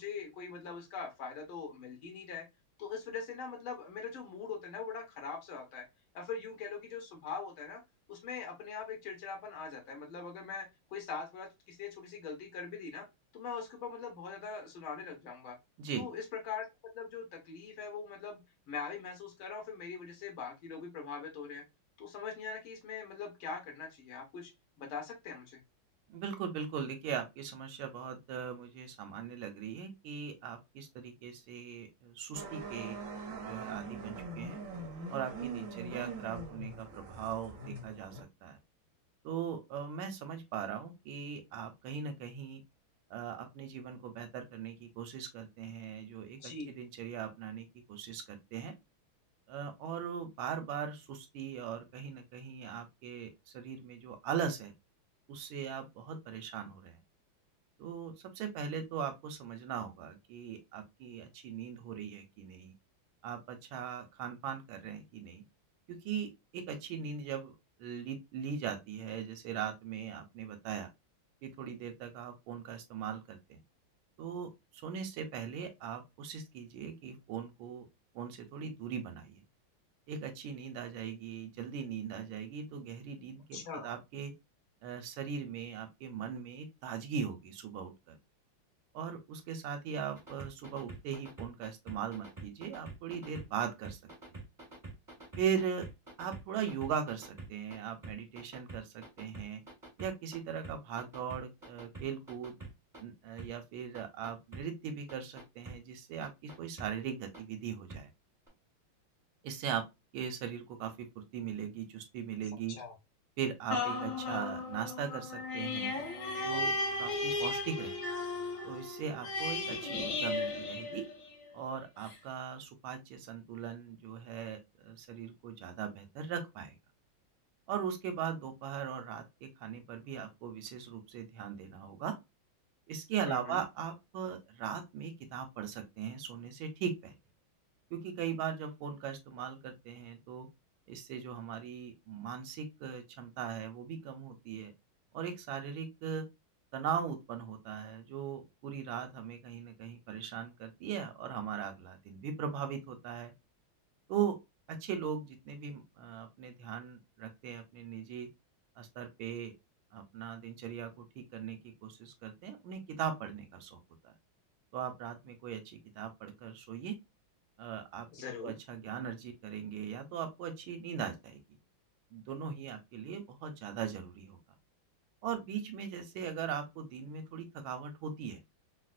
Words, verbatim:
मुझे कोई मतलब उसका फ़ायदा तो मिल ही नहीं रहा है। तो इस वज़ह से ना मतलब मेरा जो मूड होता है ना, वो बड़ा ख़राब सा होता है। या फिर यूँ कह लो कि जो स्वभाव होता है ना, उसमें अपने आप एक चिड़चिड़ापन आ जाता है। मतलब अगर मैं कोई साथ वाला किसी ने छोटी-सी गलती कर भी दी ना, तो मैं उसके ऊपर मतलब बहुत ज़्यादा सुनाने लग जाऊँगा। जी। तो इस प्रकार की मतलब जो तकलीफ़ है वो मतलब मैं भी महसूस कर रहा हूँ, फिर मेरी वज़ह से बाकी लोग भी प्रभावित हो रहे हैं। तो समझ नहीं आ रहा कि इसमें मतलब क्या करना चाहिए? आप कुछ बता सकते हैं मुझे? बिल्कुल, बिल्कुल। देखिए, आपकी समस्या बहुत अ, मुझे सामान्य लग रही है कि आप किस तरीके से अ, सुस्ती के जो है आदी बन चुके हैं और आपकी दिनचर्या खराब होने का प्रभाव देखा जा सकता है। तो अ, मैं समझ पा रहा हूँ कि आप कहीं न कहीं अ, अपने जीवन को बेहतर करने की कोशिश करते हैं, जो एक अच्छी जी, दिनचर्या अपनाने की कोशिश करते हैं। अ, और बार-बार सुस्ती और कहीं न कहीं आपके शरीर में जो आलस है, उससे आप बहुत परेशान हो रहे हैं। तो सबसे पहले तो आपको समझना होगा कि आपकी अच्छी नींद हो रही है कि नहीं? आप अच्छा खान-पान कर रहे हैं कि नहीं? क्योंकि एक अच्छी नींद जब ली ली जाती है, जैसे रात में आपने बताया कि थोड़ी देर तक आप फ़ोन का इस्तेमाल करते हैं। तो सोने से पहले आप कोशिश कीजिए कि फ़ोन को फ़ोन से थोड़ी दूरी बनाइए। एक अच्छी नींद आ जाएगी, जल्दी नींद आ जाएगी, तो गहरी नींद के अच्छा, बाद आपके अ, शरीर में, आपके मन में एक ताज़गी होगी सुबह उठकर और उसके साथ ही आप अ, सुबह उठते ही फ़ोन का इस्तेमाल मत कीजिए, आप थोड़ी देर बाद कर सकते हैं। फिर आप थोड़ा योगा कर सकते हैं, आप मेडिटेशन कर सकते हैं या किसी तरह का भाग-दौड़ अ, खेल-कूद उम, अ, या फिर आप नृत्य भी कर सकते हैं, जिससे आपकी कोई शारीरिक गतिविधि हो जाए। इससे आपके शरीर को काफ़ी फुर्ती मिलेगी, चुस्ती मिलेगी। अच्छा। फिर आप एक अच्छा नाश्ता कर सकते हैं, जो काफ़ी पौष्टिक रहे। तो इससे आपको एक अच्छी ऊर्जा मिलती रहेगी और आपका सुपाच्य संतुलन जो है अ, शरीर को ज़्यादा बेहतर रख पाएगा। और उसके बाद दोपहर और रात के खाने पर भी आपको विशेष रूप से ध्यान देना होगा। इसके हुँ, अलावा हुँ। आप रात में किताब पढ़ सकते हैं सोने से ठीक पहले। क्योंकि कई बार जब फ़ोन का इस्तेमाल करते हैं तो इससे जो हमारी मानसिक क्षमता है वो भी कम होती है और एक शारीरिक तनाव उत्पन्न होता है जो पूरी रात हमें कहीं न कहीं परेशान करती है और हमारा अगला दिन भी प्रभावित होता है। तो अच्छे लोग जितने भी अ, अपने ध्यान रखते हैं अपने निजी स्तर पे अपना दिनचर्या को ठीक करने की कोशिश करते हैं, उन्हें किताब पढ़ने का शौक होता है। तो आप रात में कोई अच्छी किताब पढ़कर सोइए अ, आप या तो ज़रूर। अच्छा ज्ञान अर्जित करेंगे या तो आपको अच्छी नींद आ जाएगी। दोनों ही आपके लिए बहुत ज़्यादा ज़रूरी होगा। और बीच में जैसे अगर आपको दिन में थोड़ी थकावट होती है,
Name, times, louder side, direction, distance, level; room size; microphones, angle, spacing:
voice 1, 0.0-2.4 2.8-5.8 6.1-7.8 8.1-13.0 13.3-15.6 16.0-16.7 16.9-18.4 18.7-21.6 22.0-24.5 24.8-25.6 46.3-46.7 83.5-83.9 112.7-112.9 133.2-133.6 168.1-168.5, left 5 dB, 80° left, 1.7 m, -42 dB
voice 2, 26.1-33.0 33.4-34.6 35.1-38.6 39.2-42.6 43.1-48.7 49.5-54.7 55.3-57.0 57.8-62.7 63.2-65.4 65.9-67.5 67.8-70.9 71.4-73.6 74.2-77.9 78.1-79.4 80.1-84.3 84.8-88.2 88.9-94.0 95.4-95.9 96.2-99.6 100.0-102.6 103.0-108.1 109.4-109.8 110.1-112.8 113.4-116.0 116.4-118.0 118.6-121.0 121.5-126.8 127.7-132.1 132.9-137.1 137.9-140.5 140.9-144.7 145.1-146.2 146.7-153.3 154.1-154.4 154.7-158.3 158.8-159.5 159.9-164.1 164.7-167.0 167.6-168.1 168.4-171.4 172.1-174.4 175.2-178.4, right 7 dB, 90° right, 1.4 m, -39 dB
Interior Rally Racing Car, 32.3-38.2, right 4 dB, 70° right, 0.8 m, -42 dB
sound 1, 90.1-97.8 98.0-100.4 100.6-103.0 103.4-103.5 103.9-104.6 105.1-105.8 106.2-106.9 107.3-107.4 107.9-108.0 108.5-108.6, right 3 dB, 15° right, 0.7 m, -46 dB
sound 2, 113.7-121.5 122.1-122.2, left 3 dB, 50° left, 1.0 m, -35 dB
4.1 x 2.1 x 2.3 m
omnidirectional pair, 2.2 m